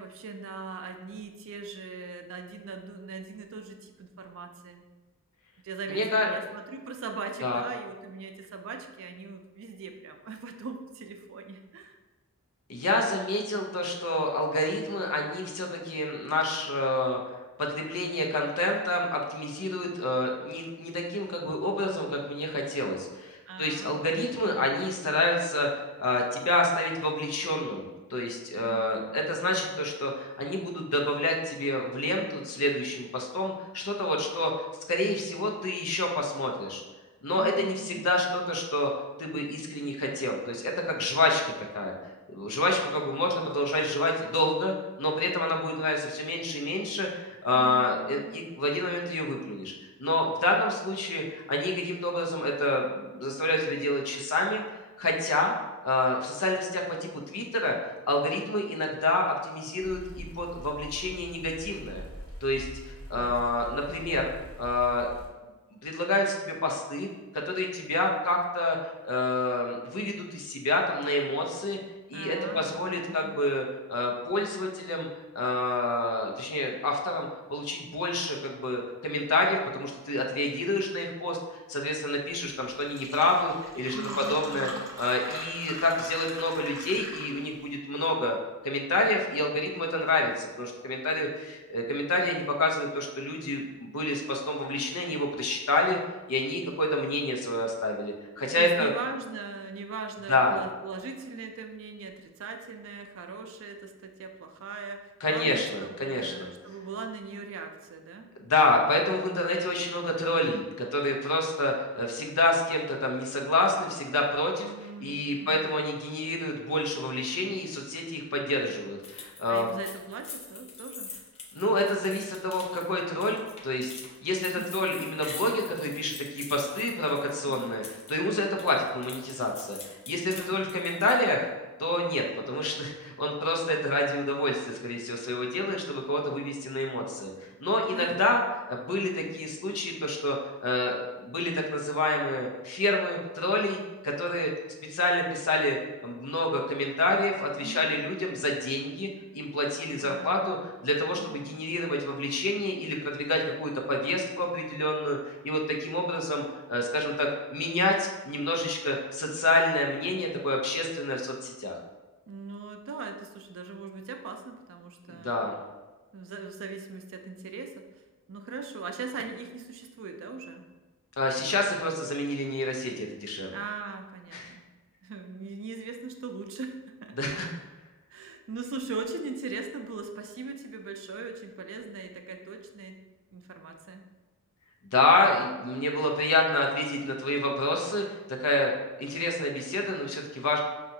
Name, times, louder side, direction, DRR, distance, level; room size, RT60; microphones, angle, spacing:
voice 1, 0.0-4.8 5.6-12.0 23.5-24.2 28.6-29.3 37.4-38.1 47.5-48.5 63.1-63.3 72.1-73.4 83.9-84.9 98.5-108.3 114.6-115.6 119.5-121.1 124.4-124.8 127.5-127.8 130.2-130.6 137.9-138.2 147.6-147.9 150.0-150.7 151.2-151.4 162.3-165.5 166.1-167.8 168.3-170.6 173.5-174.6 175.0-177.6 178.1-183.0 183.3-184.0, right 4 dB, 65° right, 6 dB, 0.4 m, -40 dB
voice 2, 5.9-6.3 7.4-7.6 12.7-17.2 17.6-25.7 26.0-36.8 37.2-38.9 39.2-41.4 41.7-41.9 42.3-49.7 50.0-54.6 55.0-55.5 55.8-62.0 62.4-64.3 64.6-65.1 65.8-67.1 67.3-71.8 72.1-75.1 75.3-84.7 85.0-88.4 88.6-96.0 96.3-98.9 100.3-100.6 105.2-106.5 108.4-114.7 115.0-119.7 121.5-123.9 124.2-127.8 128.1-131.5 131.8-138.4 138.7-143.8 144.0-144.5 144.9-156.4 156.7-161.8 165.1-165.6 171.2-173.5 174.3-174.5 177.1-177.5 184.9-188.7 189.0-190.6, left 2 dB, 85° left, 2 dB, 0.6 m, -28 dB
sound 1, 59.8-65.3, right 1 dB, 50° left, 1.1 m, -44 dB
Fill (with liquid), 82.5-82.6 82.8-87.6, right 1 dB, 15° right, 0.6 m, -41 dB
sound 2, 119.0-128.1 128.4-131.3, left 4 dB, 30° left, 0.4 m, -44 dB
5.5 x 2.4 x 2.7 m, 1.2 s
head